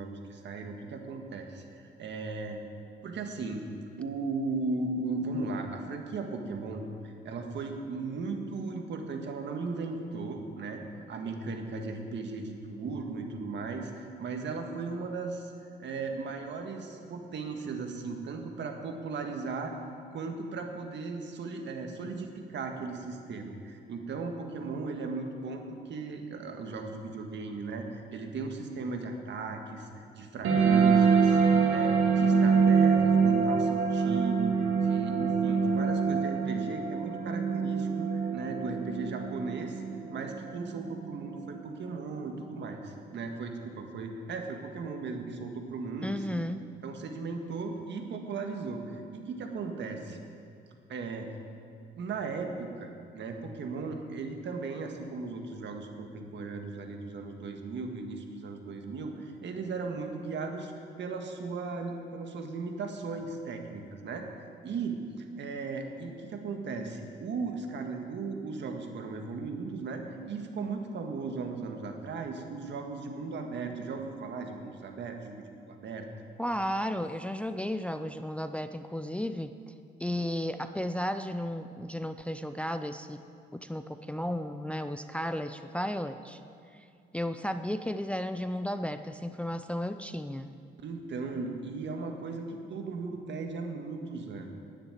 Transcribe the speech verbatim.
que saíram, o que que acontece? Eh, porque assim, o, o- vamos lá, a franquia Pokémon, ela foi muito importante, ela não inventou, né, a mecânica de R P G de turno e tudo mais, mas ela foi uma das eh, maiores potências, assim, tanto para popularizar quanto para poder soli- eh, solidificar aquele sistema. Então, o Pokémon, ele é muito bom porque ah, os jogos de videogame, né? Ele tem um sistema de ataques, de fraquezas, né, de estratégia, de montar o seu time, de, enfim, de várias coisas de R P G que é muito característico, né, do R P G japonês, mas que quem soltou pro mundo foi Pokémon e tudo mais, né? Foi, desculpa, foi, é, foi Pokémon mesmo que soltou pro mundo, assim. Uhum. Então sedimentou e popularizou. E o que que acontece? É, na época, né, Pokémon, ele também, assim como os outros jogos contemporâneos ali dos anos dois mil, do início dos anos dois mil, eles eram muito guiados pela sua, pelas suas limitações técnicas, né? E é, e o que que acontece? O Scarlet, o- os jogos foram evoluindo, né? E ficou muito famoso há uns anos atrás os jogos de mundo aberto. Já ouviu falar de mundos abertos, jogo de mundo aberto? Claro, eu já joguei jogos de mundo aberto, inclusive, e apesar de não, de não ter jogado esse último Pokémon, né, o Scarlet e o Violet, eu sabia que eles eram de mundo aberto, essa informação eu tinha. Então, e é uma coisa que todo mundo pede há muitos anos.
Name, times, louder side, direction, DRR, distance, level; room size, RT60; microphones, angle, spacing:
voice 1, 0.0-2.6 3.0-3.7 4.0-15.5 15.8-19.7 20.1-29.9 30.1-39.8 40.1-46.4 46.8-50.2 50.9-51.3 52.0-60.7 61.0-76.1 90.8-94.5, right 4 dB, 65° right, 4 dB, 1.7 m, -37 dB
sound 1, 30.4-41.4, right 5 dB, 85° right, 2.2 m, -25 dB
voice 2, 46.0-46.6 76.4-79.7 80.0-83.2 83.5-86.4 86.7-86.9 87.1-90.5, equal, 5° left, 9 dB, 0.5 m, -34 dB
10.5 x 9.7 x 9.3 m, 2.4 s
cardioid pair, 90°, 20 cm